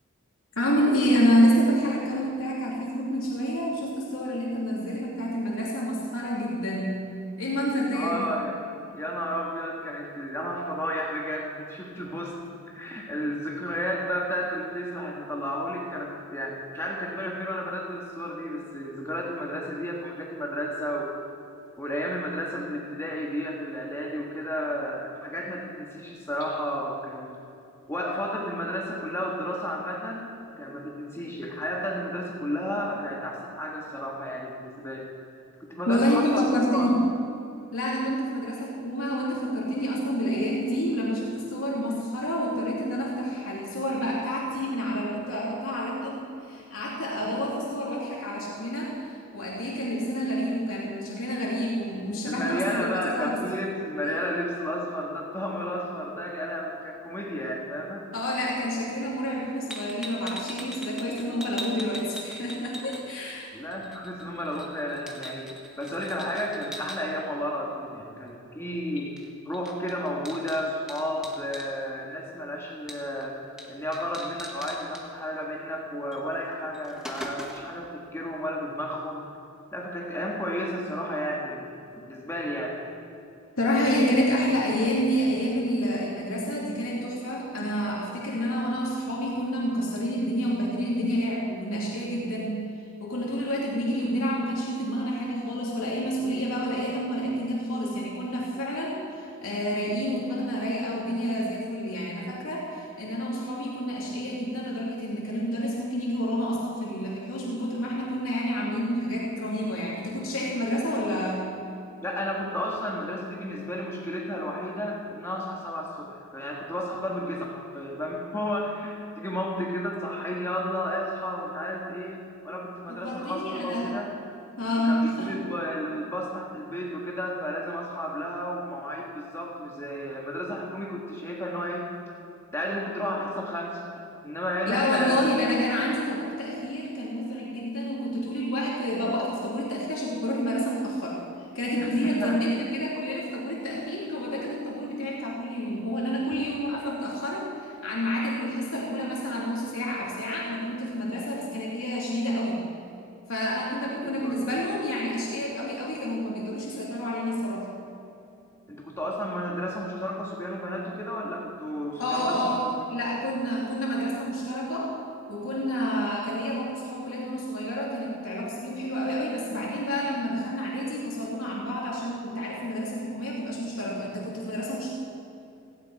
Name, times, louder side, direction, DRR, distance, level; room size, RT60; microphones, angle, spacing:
voice 1, 0.6-8.3 35.9-37.1 37.7-53.4 58.1-63.6 83.6-92.6 93.0-111.5 122.9-124.0 124.6-125.4 134.7-141.2 141.5-152.7 153.3-157.7 162.0-165.0 165.3-174.9, equal, 85° left, -4 dB, 2.9 m, -28 dB
voice 2, 7.9-8.5 8.9-12.4 12.7-21.1 21.8-27.4 27.9-30.3 30.6-35.1 35.7-36.5 36.7-36.9 52.2-58.1 63.5-65.5 65.8-69.1 69.5-73.4 73.7-79.3 79.7-82.8 112.0-124.1 124.8-131.9 132.5-133.8 134.2-135.3 141.8-142.4 153.9-154.5 158.7-162.7, equal, 15° left, -2 dB, 1.8 m, -32 dB
sound 1, 59.7-63.4 63.7-67.0 69.2-69.3 69.5-71.7 72.9-73.2 73.6-73.7 73.9-75.0 76.1-76.2 76.6-77.8, equal, 5° right, 1.8 m, -40 dB
18.0 x 16.5 x 4.8 m, 2.7 s
head